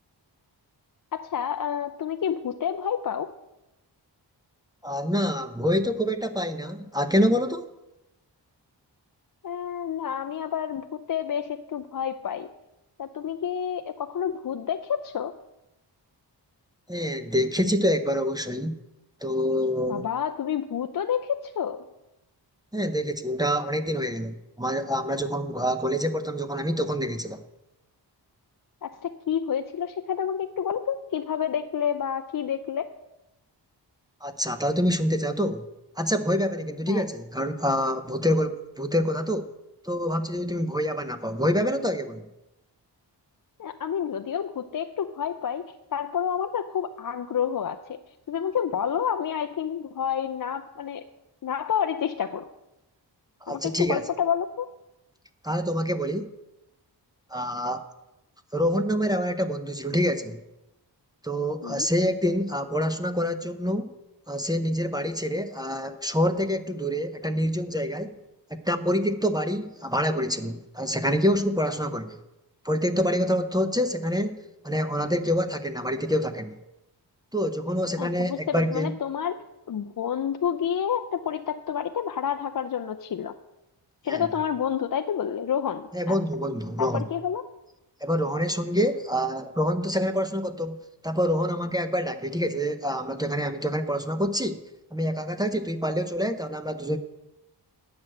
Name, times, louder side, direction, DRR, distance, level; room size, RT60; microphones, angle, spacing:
voice 1, 1.1-3.3 9.4-12.5 13.0-15.3 19.9-21.8 28.8-32.9 36.9-37.0 43.6-45.6 45.9-48.0 48.3-51.0 51.4-52.5 53.5-54.7 61.6-61.9 78.0-79.4 79.7-83.3 84.0-86.2 86.8-87.4, left 8 dB, 50° left, 7 dB, 0.5 m, -29 dB
voice 2, 4.8-7.7 16.9-18.7 19.2-20.1 22.7-27.4 34.2-35.7 36.0-39.5 39.8-42.3 53.4-54.0 55.4-56.3 57.3-57.8 58.5-60.4 61.2-63.9 64.3-68.1 68.6-72.2 72.6-74.3 74.6-76.5 77.3-78.9 84.1-84.3 85.9-87.0 88.0-94.6 94.9-97.0, equal, 10° right, 5 dB, 0.7 m, -26 dB
9.5 x 6.2 x 7.7 m, 0.95 s
wide cardioid pair, 85°, 42 cm